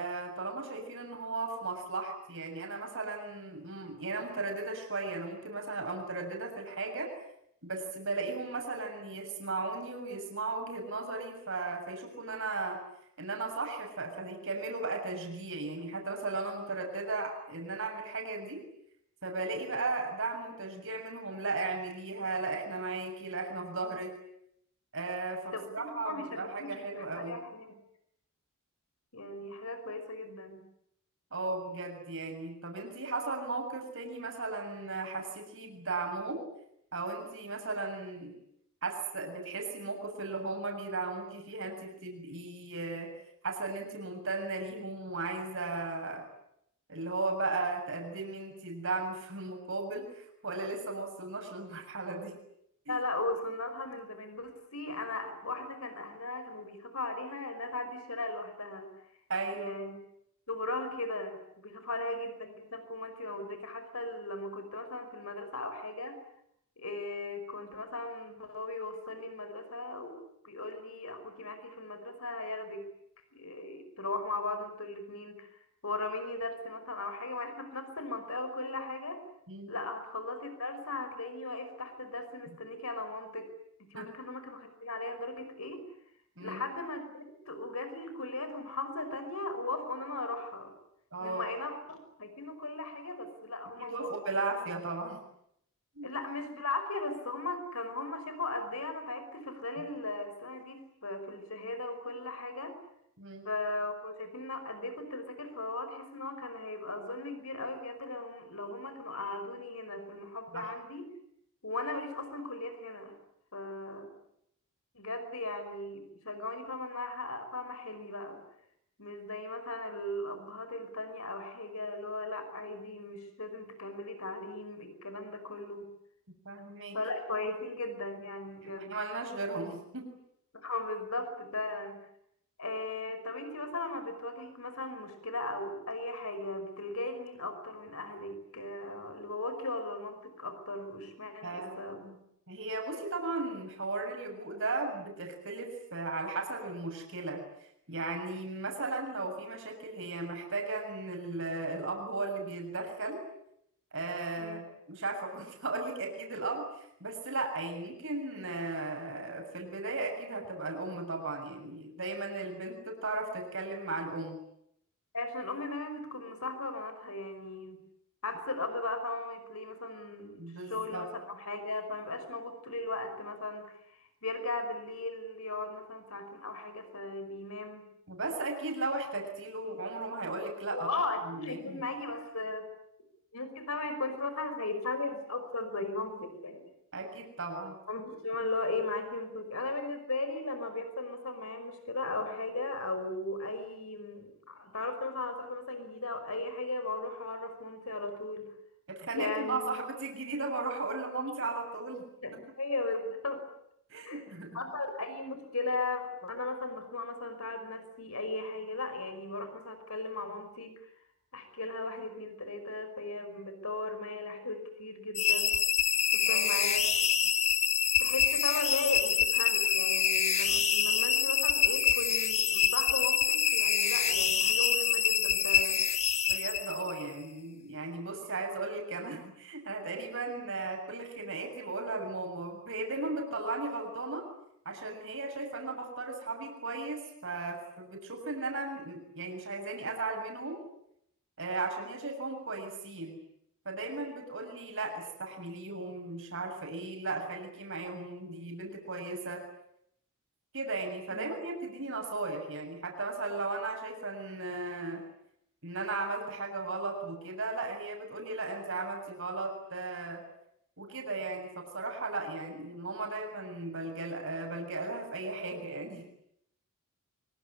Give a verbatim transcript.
طالما شايفين ان هو في مصلحتي، يعني انا مثلا مم، يعني انا متردده شويه، انا ممكن مثلا ابقى متردده في الحاجه، بس بلاقيهم مثلا يسمعوني ويسمعوا وجهه نظري، ف... فيشوفوا ان انا ان انا صح، ف... فيكملوا بقى تشجيع. يعني حتى مثلا لو انا متردده ان انا اعمل الحاجه دي، فبلاقي بقى دعم وتشجيع منهم، لا اعمليها، لا احنا معاكي، لا احنا في ظهرك. آه طب وليه هما فبصراحه بيبقى حاجه بيشجعوكي حلوه تبقى قوي. يعني يعني حاجة كويسة جدا. اه بجد يعني. طب انتي حصل موقف تاني مثلا حسيتي بدعمهم، او انتي مثلا حس بتحسي الموقف اللي هما بيدعموكي فيها انتي بتبقي حاسة ان انتي ممتنة ليهم وعايزة اللي هو بقى تقدمي انتي الدعم في المقابل، ولا لسه ما وصلناش للمرحلة دي؟ لا لا، وصلنا لها من زمان. بصي انا واحدة كان اهلها كانوا بيخافوا عليها انها تعدي الشارع لوحدها، ايوه. يعني صغرها كده بيخافوا عليها جدا جدا فوق ما انتي ما مدركة. حتى لما كنت مثلا في المدرسة او حاجة، إيه كنت مثلا بابا يوصلني المدرسة وبيقول لي أخوكي معاكي في المدرسة هياخدك، إيه تروحوا مع بعض انتوا الاتنين، وراميني درس مثلا أو حاجة واحنا في نفس المنطقة وكل حاجة. لا هتخلصي الدرس هتلاقيني واقف تحت الدرس مستنيكي أنا ومامتك. انتي مدركة ان هما كانوا خايفين عليا لدرجة ايه؟ لحد ما كبرت وجاتلي الكلية في محافظة تانية ووافقوا ان انا اروحها. هما اه اي نعم خايفين وكل حاجة، بس لا هما اكيد وافقوا بالعافية طبعا. لا مش بالعافية، بس هما كانوا هما شافوا قد ايه انا تعبت في خلال السنة دي في, في الشهادة وكل حاجة. مم. فكانوا شايفين إن قد ايه كنت بذاكر، فهو تحس ان هو كان هيبقى ظلم كبير قوي بجد لو لو هما كانوا قعدوني هنا في المحافظة صح. عندي وانا ماليش اصلا كليات هنا. ف بجد يعني شجعوني فاهمة ان انا احقق فاهمة حلمي بقى، مش زي مثلا الأبهات التانية أو حاجة اللي هو لأ عادي مش لازم تكملي تعليم الكلام ده كله. فاهمك. فلا كويسين جدا يعني احنا بجد. ملناش غيرهم. اه بالظبط ده. آه طب انتي مثلا لما بتواجهك مثلا مشكلة أو أي حاجة بتلجأي لمين أكتر من أهلك، آه لباباكي ولا لمامتك أكتر، واشمعنى ايه السبب؟ هي بصي طبعا حوار اللجوء ده بتختلف على حسب المشكلة. يعني مثلا لو في مشاكل هي محتاجة ان ال- الأب هو اللي بيتدخل، مم. آه مش عارفة كنت هقولك أكيد الأب، بس لأ يعني ممكن آه في البداية أكيد هتبقى الأم طبعا. يعني دايما البنت بتعرف تتكلم مع الأم. عشان الأم دايما بتكون مصاحبة بناتها يعني، عكس الأب بقى فاهمة تلاقيه مثلا في الشغل مثلا بالظبط. أو حاجة فميبقاش موجود طول الوقت، مثلا بيرجع بالليل يقعد مثلا ساعتين أو حاجة فبينام. بس أكيد لو احتجتي له عمره ما هيقولك لأ طبعا. اه أكيد مش هيكون يعني معاكي، بس ممكن طبعا يكون في مثلا هيتشانلز أكتر زي مامتك يعني. أكيد طبعا. مامتك فاهمة اللي هو ايه معاكي مامتك. أنا بالنسبة لي لما بيحصل مثلا معايا مشكلة أو حاجة أو أي تعرفت مثلا على صاحبة مثلا جديدة أو أي حاجة بروح أعرف مامتي على طول اتخانقت مع يعني. صاحبتي الجديدة بروح أقول لمامتي على طول. هي بالظبط. حصل اي مشكله انا مثلا مخنوقه مثلا تعب نفسي اي حاجه، لا يعني بروح مثلا اتكلم مع مامتي احكي لها واحد اتنين تلاته، فهي بتدور معايا لحلول كتير جدا، تفضل معايا تحس فاهمه ان هي بتفهمك يعني. لما لما انت مثلا ايه تكوني مصاحبه مامتك يعني، لا يعني حاجه مهمه جدا فعلا. بجد اه يعني يعني بصي عايزه اقول لك انا انا تقريبا كل خناقاتي بقولها لماما، هي دايما بتطلعني غلطانه عشان هي شايفه ان انا بختار اصحابي كويس، ف- فبتشوف ان انا م- يعني مش عايزاني ازعل منهم، آه، عشان هي شايفاهم كويسين. فدايما بتقولي لا استحمليهم، مش عارفه ايه، لا خليكي معاهم، دي بنت كويسه كده يعني. فدايما هي بتديني نصايح، يعني حتى مثلا لو انا شايفه ان ان انا عملت حاجه غلط وكده، لا هي بتقولي لا انت عملتي غلط آه، وكده يعني. فبصراحه لا يعني ماما دايما بلجأ بلجأ لها في اي حاجه يعني.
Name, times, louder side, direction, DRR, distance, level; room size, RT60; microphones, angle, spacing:
voice 1, 0.0-7.1 7.6-12.8 13.2-18.6 19.2-24.1 24.9-27.4 31.3-36.4 36.9-38.3 38.8-43.1 43.4-46.2 46.9-52.4 52.9-53.0 59.3-59.7 79.5-79.7 83.9-84.1 86.4-86.6 91.1-91.4 93.8-95.2 96.0-96.1 99.8-99.9 103.2-103.5 110.5-110.7 126.5-127.0 128.7-130.1 141.4-142.2 142.5-147.4 147.9-153.2 153.9-164.4 170.4-171.0 178.1-180.9 181.3-181.8 186.9-187.8 198.9-202.1 203.9-204.6 216.3-216.5 226.3-234.3 234.7-240.6 241.4-243.2 243.7-249.4 250.5-255.0 255.6-260.2 260.8-266.0, right 3 dB, 65° right, 3 dB, 7.0 m, -36 dB
voice 2, 25.5-27.8 29.1-30.6 52.9-58.9 59.5-60.0 60.5-61.4 61.6-66.2 66.8-72.8 73.3-75.5 75.8-79.2 79.7-83.5 83.8-85.8 86.4-90.7 91.2-94.4 96.0-102.7 103.4-111.0 111.6-113.1 113.5-114.1 114.9-118.4 119.0-125.9 126.9-128.9 130.6-132.0 132.6-142.0 154.4-154.6 165.1-167.8 168.2-177.8 180.7-182.7 183.3-186.7 187.9-198.5 199.1-199.8 202.2-203.4 204.0-204.2 204.5-210.7 211.3-215.6 216.1-216.9 218.0-225.8 251.1-251.3, left 2 dB, 85° left, 9 dB, 5.7 m, -37 dB
sound 1, 215.1-227.0, left 8 dB, 30° left, 1.6 m, -26 dB
24.5 x 23.5 x 9.9 m, 0.74 s
head